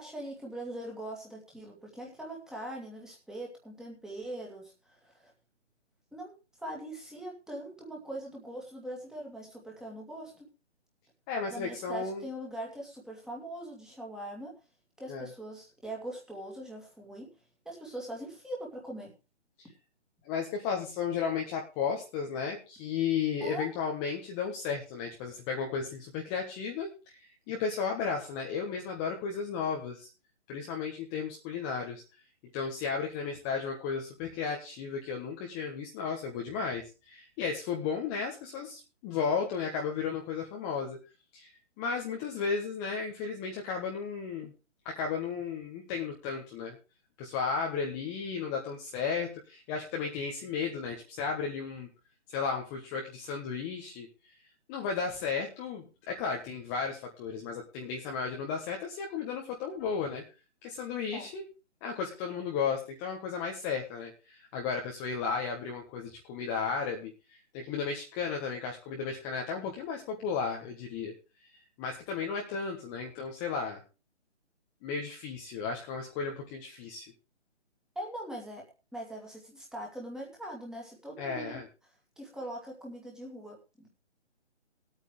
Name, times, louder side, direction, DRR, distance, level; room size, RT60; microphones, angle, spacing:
voice 1, 0.0-5.3 6.1-10.5 11.5-14.5 15.0-17.3 17.6-19.1 23.4-23.7 61.1-61.3 78.0-78.6 78.9-81.6 82.2-83.9, right 1 dB, ahead, -2 dB, 2.5 m, -41 dB
voice 2, 11.3-12.2 15.1-15.3 20.2-30.1 30.5-32.0 32.5-41.0 41.3-41.5 41.8-44.5 44.8-46.8 47.2-51.9 52.3-54.3 54.7-60.2 60.6-61.4 61.8-71.1 71.8-73.8 74.8-77.1 81.2-81.7, left 5 dB, 15° left, 1 dB, 1.4 m, -34 dB
20.0 x 8.9 x 3.4 m, 0.30 s
figure-of-eight pair, 150°, 35 cm